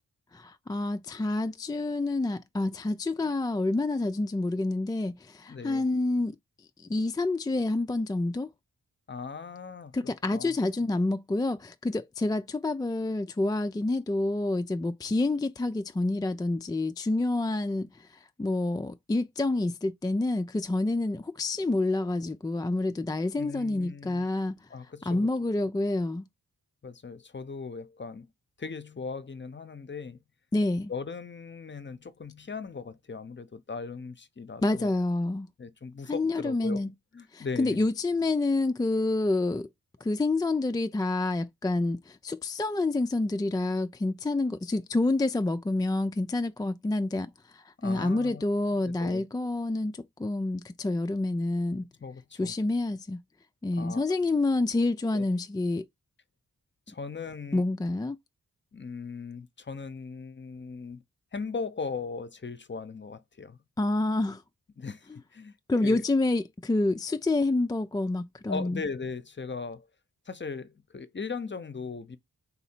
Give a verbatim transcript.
아 자주는 아 아 자주가 얼마나 자주인지 모르겠는데 네. 한 이삼 주에 한 번 정도? 아 그렇게 아주 그렇죠. 자주는 안 먹고요. 그저 제가 초밥을 좋아하긴 해도 이제 뭐 비행기 타기 전이라든지 중요한 뭐 일정이 있을 때는 그전에는 혹시 몰라 가지고 아무래도 날 음. 생선이니까 아 그쵸, 안 그쵸. 먹으려고 해요. 맞아요. 저도 약간 되게 좋아하기는 하는데 네. 여름에는 쪼끔 피하는 것 같아요. 아무래도 날 음식이라서 맞아요. 네 좀 무섭더라고요. 한여름에는 근데 네. 요즘에는 그 그 생선들이 다 약간 숙성한 생선들이라 괜찮은 거 저 좋은 데서 먹으면 괜찮을 것 같긴 한데 어 아 아무래도 네네. 날 거는 쪼끔 그쵸. 여름에는 그쵸, 그쵸. 조심해야죠. 예. 아 선생님은 제일 네. 좋아하는 음식이 저는 뭔가요? 음 저는 햄버거 제일 좋아하는 것 같아요. 아. 네. 그럼 그 요즘에 그 수제 햄버거 막 어 그런 네네. 제가 사실 그 일 년 정도 미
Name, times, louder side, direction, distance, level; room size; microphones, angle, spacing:
voice 1, 0.3-8.5 9.9-24.6 25.1-26.3 30.5-30.9 34.6-35.5 36.0-36.9 37.3-39.7 40.0-51.9 52.4-53.2 53.6-55.9 57.5-58.2 63.8-64.4 65.7-68.8, left 2 dB, 10° left, 0.3 m, -28 dB
voice 2, 5.5-5.9 9.1-10.0 10.3-10.5 23.4-24.3 24.7-25.3 26.8-28.3 28.6-30.2 30.9-34.9 35.6-36.8 37.1-37.9 47.8-48.5 48.8-49.3 52.0-52.5 53.7-54.2 55.1-55.2 56.9-57.6 58.7-61.0 61.3-63.6 64.8-65.6 65.8-66.0 68.5-69.9 70.3-72.2, left 4 dB, 35° left, 0.7 m, -38 dB
4.0 x 2.7 x 4.3 m
cardioid pair, 45°, 35 cm